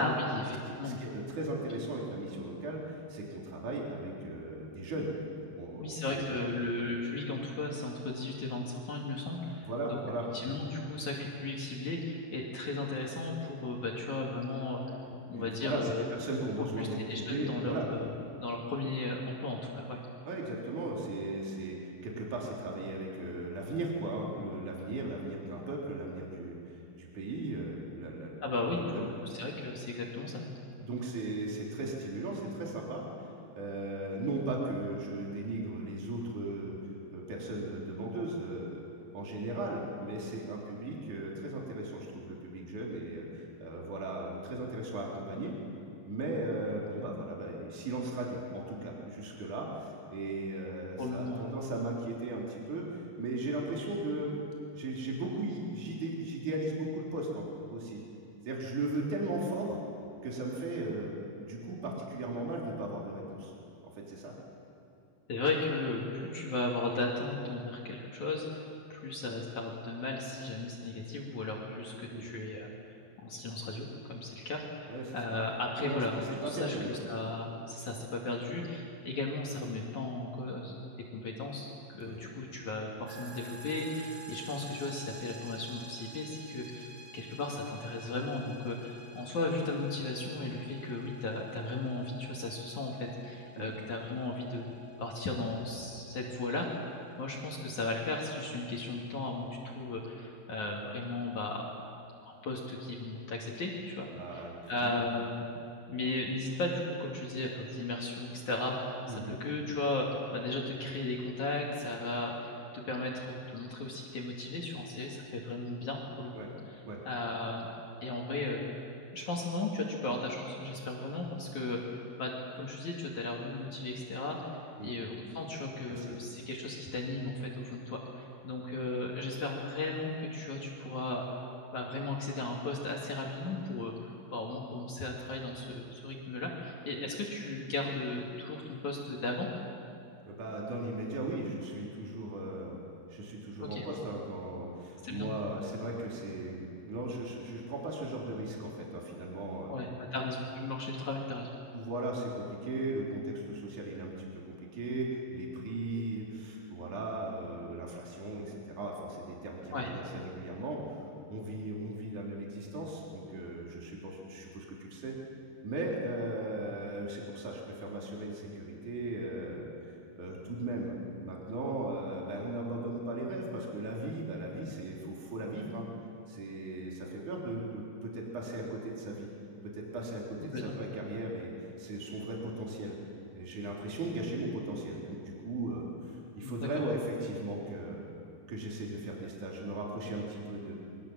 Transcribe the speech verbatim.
Ce qui est très intéressant avec la mission locale, c'est qu'on travaille avec euh, des jeunes. On... Oui, c'est vrai que le, le, le public, en tout cas, c'est entre dix-huit et vingt-cinq ans, il me semble. Voilà, Donc, voilà. effectivement, du coup, ça fait le public ciblé est très intéressant pour, euh, bah, tu vois, vraiment, euh, on va dire, voilà, c'est des personnes qui ont besoin projeter les jeunes dans leur, voilà. euh, dans leur premier euh, emploi, en tout cas. Ouais, ouais exactement. C'est, c'est, quelque part, c'est travailler avec euh, l'avenir, quoi. Hein. L'avenir, l'avenir d'un peuple, l'avenir du, du pays. Euh, la, la, ah bah oui, la... c'est vrai que c'est exactement ça. Donc c'est, c'est très stimulant, c'est très sympa. Euh, non pas que je dénigre les autres euh, personnes demandeuses euh, en général, mais c'est un public euh, très intéressant, je trouve, le public jeune, et euh, voilà, très intéressant à accompagner. Mais euh, bon, bah, voilà, bah, silence radio, en tout cas, jusque-là. Et euh, ça a tendance à m'inquiéter un petit peu. Mais j'ai l'impression que j'ai, j'ai beaucoup, j'idé, j'idéalise beaucoup le poste hein, aussi. C'est-à-dire que je le veux tellement fort que ça me fait euh, du coup particulièrement mal de ne pas avoir de réponse. En fait, c'est ça. C'est vrai que plus tu vas avoir d'attente envers quelque chose, plus ça va te faire de mal si jamais c'est négatif, ou alors plus que tu es en silence radio, comme c'est le cas. Ouais, c'est euh, après, voilà, sache que ça, ça c'est pas perdu. Également, ça ne remet pas en cause tes compétences que du coup tu vas forcément développer. Et je pense que tu vois, si tu as fait la formation de C I P, c'est que quelque part ça t'intéresse vraiment. Donc euh, en soi, vu ta motivation et le fait que oui, tu as vraiment envie, tu vois, ça se sent en fait, euh, que tu as vraiment envie de partir dans cette voie-là, moi je pense que ça va le faire. C'est juste une question de temps avant que tu trouves euh, vraiment bah, un poste qui va t'accepter, tu vois. Euh, mais n'hésite pas, du coup, comme tu disais, pour des immersions, et cetera. Ça peut que, tu vois, bah, déjà te créer des contacts, ça va te permettre de montrer aussi que tu es motivé sur un C V, ça fait vraiment bien. Ouais, ouais. Euh, et en vrai, euh, je pense vraiment que tu, vois, tu peux avoir ta chance, j'espère vraiment, parce que, bah, comme je te disais, tu as l'air vraiment motivé, et cetera. Et euh, enfin, tu vois que c'est quelque chose qui t'anime en fait au fond de toi. Donc, euh, j'espère vraiment que tu, vois, tu pourras bah, vraiment accéder à un poste assez rapidement pour euh, bah, commencer à travailler dans ce, ce rythme-là. Et est-ce que tu gardes toujours ton poste d'avant? Bah, dans l'immédiat, oui, je suis toujours, euh, je suis toujours okay. en poste. Hein, quand... C'est moi, c'est vrai que c'est. Non, je ne prends pas ce genre de risque en fait, hein, finalement. Ouais, euh... t'as raison, le marché du travail, t'as raison. Voilà, c'est compliqué, le contexte social il est un petit peu compliqué, les prix, voilà, euh, l'inflation, et cetera. Enfin, c'est des termes qui ouais. reviennent assez régulièrement. On vit, on vit la même existence, donc euh, je, suppose, je suppose que tu le sais. Mais euh, c'est pour ça que je préfère m'assurer une sécurité euh, euh, tout de même. Maintenant, euh, ben, on n'abandonne pas les rêves parce que la vie, ben, la vie, c'est faut, faut la vivre. Hein. C'est, ça fait peur de peut-être passer à côté de sa vie, peut-être passer à côté de sa vraie carrière et c'est son vrai potentiel. Et j'ai l'impression de gâcher mon potentiel. Donc, du coup, euh, il faudrait ouais, effectivement que, que j'essaie de faire des stages, me rapprocher un petit peu de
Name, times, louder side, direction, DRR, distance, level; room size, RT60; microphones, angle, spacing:
voice 1, 0.0-1.0 5.8-10.0 10.3-15.0 15.3-16.1 16.6-18.1 18.4-20.0 28.4-30.5 47.0-47.1 51.0-51.5 65.3-68.6 68.9-72.7 73.2-80.7 81.1-96.7 97.2-101.7 102.3-105.4 105.9-116.3 116.7-117.7 118.0-118.6 119.1-131.2 131.7-139.5 143.6-143.8 145.0-145.3 149.7-151.5 159.7-159.9 180.4-180.8 186.4-186.8, left 2 dB, 45° left, -1 dB, 3.0 m, -36 dB
voice 2, 0.6-5.2 5.6-6.5 9.6-10.3 15.3-15.8 16.1-17.9 20.2-28.3 28.7-29.1 30.8-33.0 33.6-36.8 37.1-38.8 39.1-45.5 46.0-54.4 54.7-58.0 58.4-59.8 60.2-61.1 61.5-63.5 64.1-64.3 72.1-72.3 74.9-75.4 75.8-77.0 82.0-82.2 93.6-93.7 97.3-97.4 104.1-105.0 109.1-109.4 116.3-116.5 116.9-117.0 124.8-124.9 125.9-126.1 140.3-142.7 143.1-149.7 151.7-154.3 154.6-161.0 161.3-165.1 165.6-169.7 170.1-170.9 171.2-175.9 176.3-179.3 179.7-181.5 181.8-183.0 183.3-188.1 188.5-190.7, right 2 dB, 40° right, -2 dB, 4.7 m, -37 dB
sound 1, 83.1-99.8, right 4 dB, 15° right, 2.3 m, -52 dB
27.0 x 23.5 x 7.5 m, 2.6 s
omnidirectional pair, 5.7 m